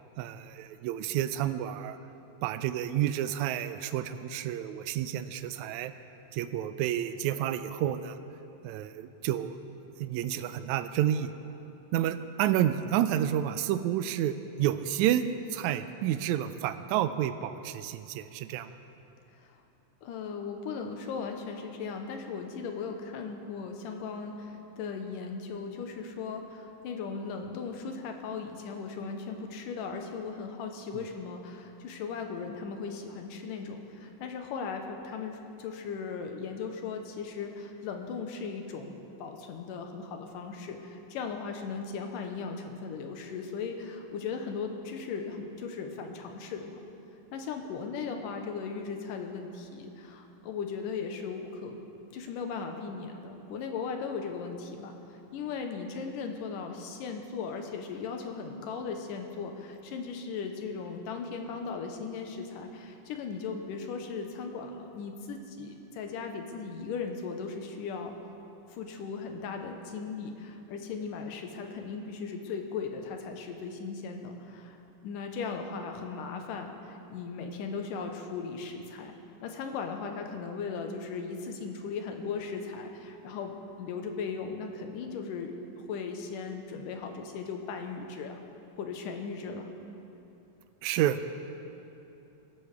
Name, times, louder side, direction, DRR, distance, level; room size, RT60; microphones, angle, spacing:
voice 1, 0.2-2.0 2.4-5.9 6.3-8.2 8.6-9.6 10.0-11.3 11.9-15.2 15.5-18.7 30.9-31.1 90.8-91.4, right 11 dB, 85° right, 11 dB, 1.7 m, -30 dB
voice 2, 20.0-46.8 47.3-51.8 52.1-68.1 68.7-74.8 75.0-79.1 79.4-85.6 85.9-88.4 88.8-89.7, left 5 dB, 80° left, 4 dB, 2.6 m, -37 dB
23.0 x 12.5 x 3.5 m, 2.9 s
omnidirectional pair, 3.8 m